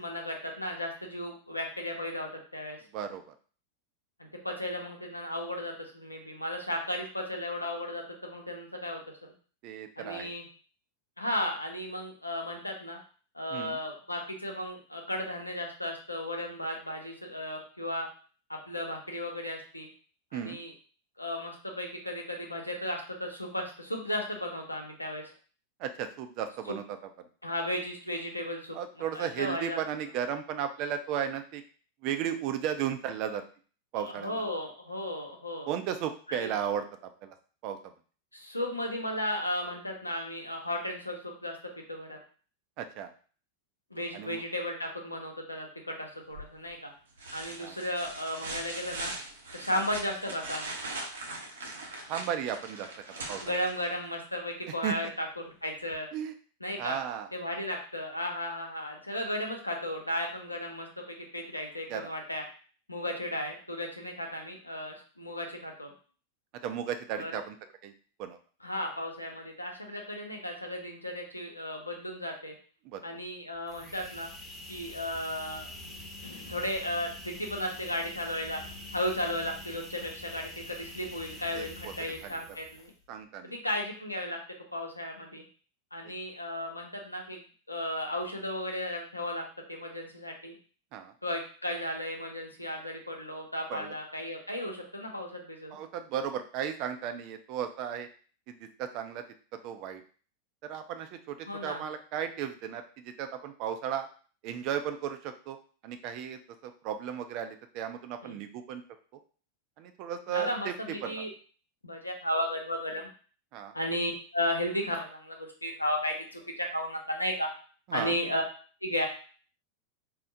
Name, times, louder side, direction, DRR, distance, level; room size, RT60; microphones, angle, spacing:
voice 1, 0.0-2.8 4.2-9.3 10.0-10.4 11.2-13.0 13.3-18.1 18.5-19.9 20.3-20.7 21.2-25.3 26.7-26.8 27.4-28.8 29.1-29.8 34.1-35.7 36.3-36.5 38.3-42.2 43.9-46.9 47.3-49.1 49.5-50.8 53.4-56.1 56.6-57.0 57.3-62.4 62.9-65.9 67.2-67.4 68.6-72.5 73.0-74.3 74.7-75.7 76.2-78.6 78.9-82.9 83.4-84.4 84.7-85.4 85.9-90.5 91.2-95.8 101.5-101.8 108.2-108.3 110.3-111.3 111.8-113.1 113.7-117.5 117.9-118.4 118.8-119.1, left 1 dB, 85° left, 2 dB, 0.6 m, -35 dB
voice 2, 9.6-10.3 13.5-13.8 20.3-20.6 25.8-27.0 28.7-31.6 32.0-33.4 33.9-34.4 35.7-36.8 37.2-37.3 37.6-37.8 42.8-43.1 44.1-44.4 47.6-47.7 49.7-49.9 52.1-52.9 53.3-53.6 54.8-55.1 56.1-56.3 56.8-57.3 61.9-62.1 66.6-67.6 67.8-67.9 68.2-68.4 72.8-73.0 81.5-81.9 82.2-82.3 83.1-83.5 86.0-86.1 90.9-91.1 93.7-93.9 95.7-98.1 98.5-99.2 99.6-100.0 100.6-104.1 104.4-105.6 105.8-108.8 109.8-111.3 113.5-113.7 117.9-118.1, right 9 dB, 40° right, 7 dB, 0.4 m, -35 dB
sound 1, 46.3-46.7 47.2-54.1 55.9-56.0, right 2 dB, 70° right, 0.7 m, -40 dB
sound 2, 73.6-83.0, left 1 dB, 10° left, 0.9 m, -45 dB
4.3 x 2.0 x 2.6 m, 0.41 s
figure-of-eight pair, 90°, 0 cm